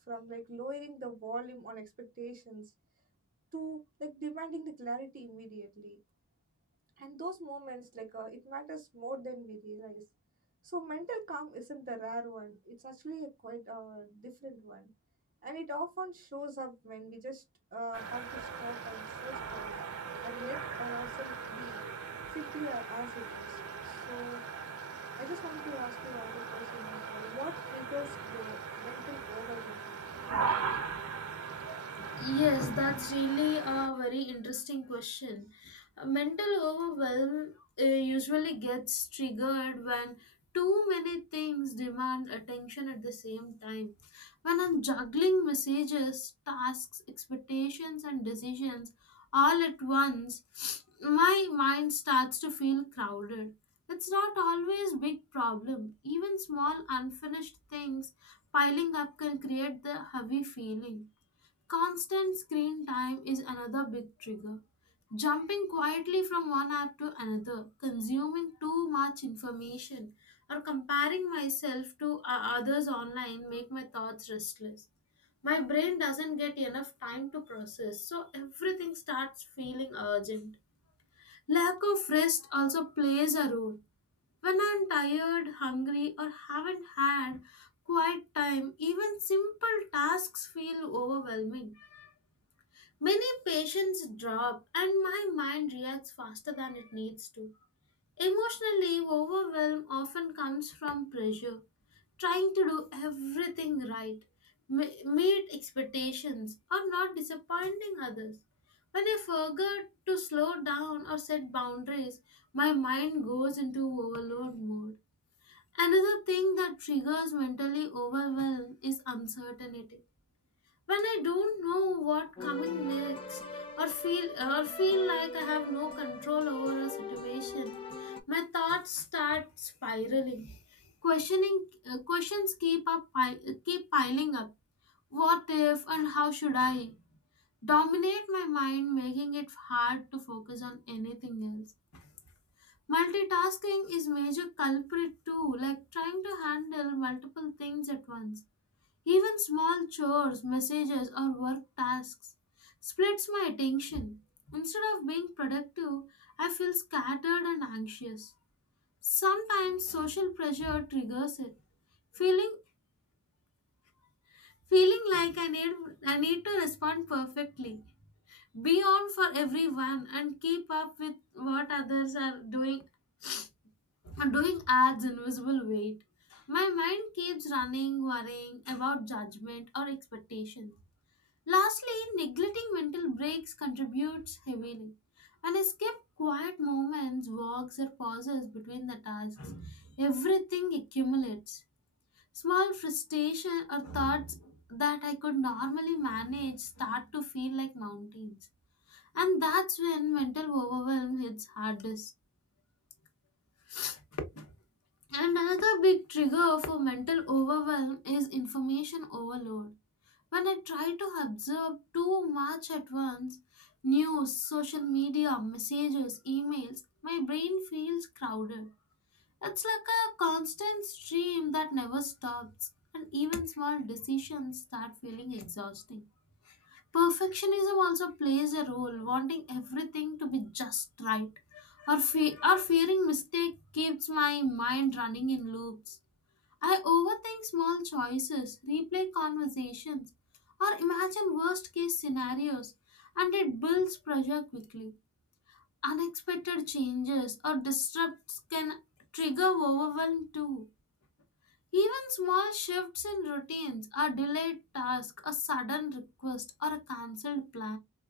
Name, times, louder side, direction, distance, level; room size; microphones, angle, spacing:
voice 1, 0.1-2.6 3.5-6.0 7.0-10.0 10.6-14.9 15.4-17.4 17.7-19.8 20.2-21.8 22.3-24.4 25.1-29.9, right 2 dB, 40° right, 0.9 m, -42 dB
sound 1, 17.9-33.9, right 6 dB, 75° right, 0.6 m, -39 dB
voice 2, 32.0-40.2 40.5-46.9 47.3-48.9 49.3-53.5 53.9-61.1 61.7-64.6 65.1-70.1 70.5-74.7 75.4-80.5 81.3-83.8 84.4-92.1 92.8-97.5 98.2-101.6 102.2-104.2 104.7-108.4 108.9-112.2 112.5-114.9 115.5-120.0 120.9-130.6 131.0-134.5 135.1-136.9 137.6-141.6 142.9-148.4 149.1-152.1 152.8-154.2 154.5-156.1 156.4-158.3 159.1-161.5 162.1-162.6 164.4-167.8 168.3-172.8 173.2-173.5 174.0-176.0 176.3-180.7 181.5-184.9 185.4-191.6 192.4-198.4 198.9-202.1 203.7-204.0 204.4-204.5 205.1-209.7 210.3-213.4 213.8-218.7 219.4-222.5 222.9-226.0 226.7-236.0 236.6-240.0 240.6-242.7 243.2-244.9 245.8-248.8 249.1-250.6 251.7-257.8, left 3 dB, 80° left, 0.9 m, -32 dB
sound 2, 122.4-128.2, left 3 dB, 25° left, 0.4 m, -41 dB
4.4 x 2.3 x 2.3 m
head